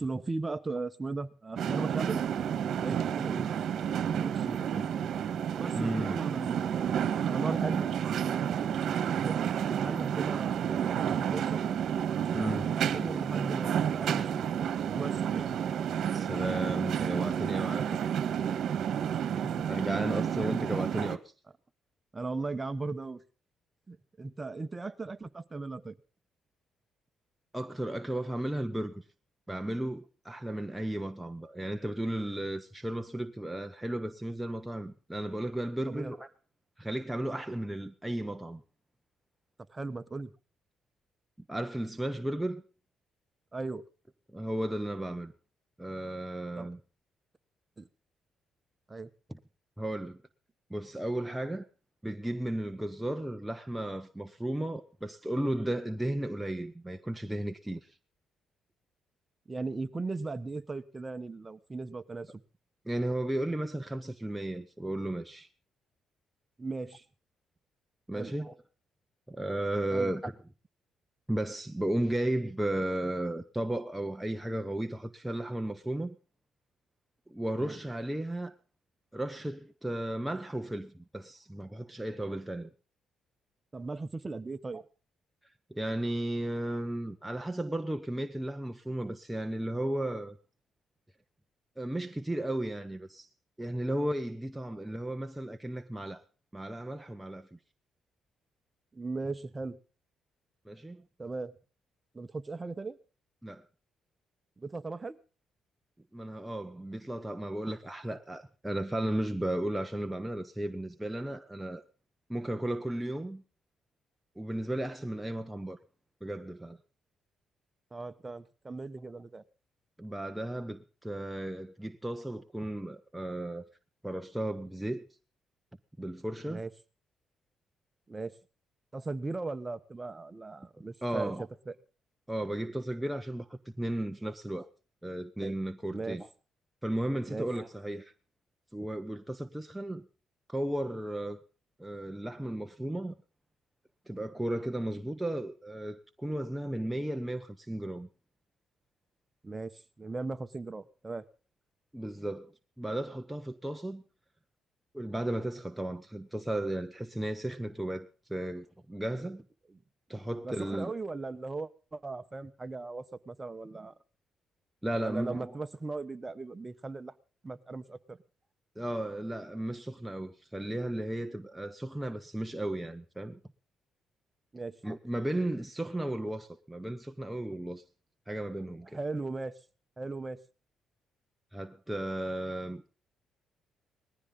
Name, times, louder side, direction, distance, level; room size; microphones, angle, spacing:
voice 1, 0.0-2.2 2.8-3.5 4.0-4.9 5.5-6.8 7.2-8.0 8.2-8.8 9.2-9.4 9.7-10.6 11.0-11.6 12.5-15.4 18.9-19.0 19.4-19.6 20.1-20.6 22.1-23.2 23.9-26.0 35.9-36.1 39.7-40.3 43.5-43.9 46.6-46.7 47.8-47.9 48.9-49.1 59.5-62.4 66.6-67.0 68.1-68.3 69.9-70.1 77.6-77.7 83.7-84.8 98.9-99.8 101.2-101.5 102.1-103.0 104.6-105.2 117.9-119.4 126.5-126.7 128.1-128.3 128.9-131.3 131.7-131.8 135.9-136.2 137.3-137.5 149.4-151.2 159.7-159.8 160.4-163.9 165.0-167.1 167.4-168.2 174.5-174.8 178.9-179.6 180.0-180.4, right 3 dB, 25° right, 1.4 m, -37 dB
sound 1, 1.6-21.2, right 9 dB, 65° right, 1.5 m, -30 dB
voice 2, 5.7-6.2 12.3-12.7 15.4-15.5 16.1-18.1 19.7-21.2 27.5-29.0 29.5-36.3 36.8-38.6 41.5-42.6 44.3-45.3 45.8-46.8 49.3-49.4 49.8-50.2 50.7-51.7 52.0-57.9 62.8-65.5 68.1-68.6 69.3-70.3 71.3-76.2 77.3-78.5 79.1-82.7 84.7-84.8 85.7-90.4 91.8-93.3 93.6-96.2 96.5-97.6 100.7-101.0 103.4-103.6 106.1-111.8 112.3-113.4 114.4-115.8 116.2-116.8 120.0-123.6 124.0-125.0 126.0-126.6 131.0-131.5 132.3-134.7 135.0-136.3 136.8-138.1 138.7-140.1 140.5-141.4 141.8-143.1 144.1-148.1 151.9-154.0 154.9-159.4 160.1-160.9 164.8-165.5 168.8-173.4 174.8-177.8 178.3-179.0 181.5-182.9, right 1 dB, 5° right, 1.1 m, -34 dB
20.0 x 14.5 x 3.9 m
cardioid pair, 90°, 0 cm